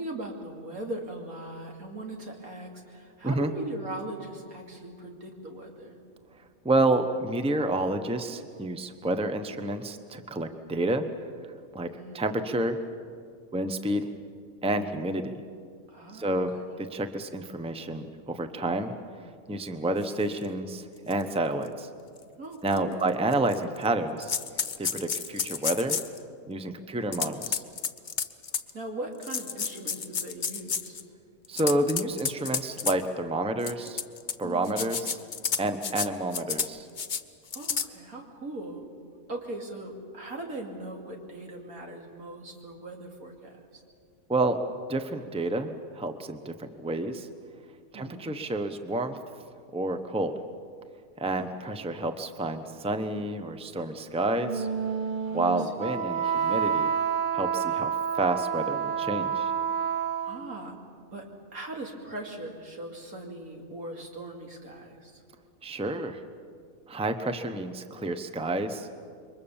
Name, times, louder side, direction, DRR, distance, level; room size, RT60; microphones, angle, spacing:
voice 1, 0.0-6.0 11.9-12.5 15.9-16.7 22.4-23.2 28.7-31.0 34.4-35.0 37.5-38.9 39.3-43.6 47.9-48.3 51.3-51.5 55.2-55.7 59.7-60.7 61.1-65.2, right 2 dB, 85° right, 1 dB, 3.2 m, -40 dB
voice 2, 6.6-11.1 11.7-11.9 12.1-12.8 13.5-14.0 14.6-15.4 16.1-18.9 19.5-21.9 22.6-24.3 24.8-26.0 26.5-27.6 31.5-34.0 34.4-35.2 35.6-36.9 44.3-44.6 44.9-47.3 47.9-49.2 49.7-50.3 51.2-54.7 55.3-56.9 57.3-57.9 58.2-59.5 65.6-66.2 66.9-68.9, right 2 dB, 5° right, 8 dB, 0.8 m, -29 dB
sound 1, 20.4-20.5 21.1-21.2 21.7-21.8 22.7-22.8 23.3-23.9 24.2-26.2 27.1-28.7 29.2-31.0 31.4-32.9 33.6-34.3 34.6-36.1 36.3-36.7 37.0-37.2 37.5-37.9, left 6 dB, 40° left, 0.8 m, -31 dB
Wind instrument woodwind instrument, 54.4-60.6, right 7 dB, 45° right, 0.8 m, -29 dB
27.5 x 23.5 x 7.2 m, 2.2 s
omnidirectional pair, 1.5 m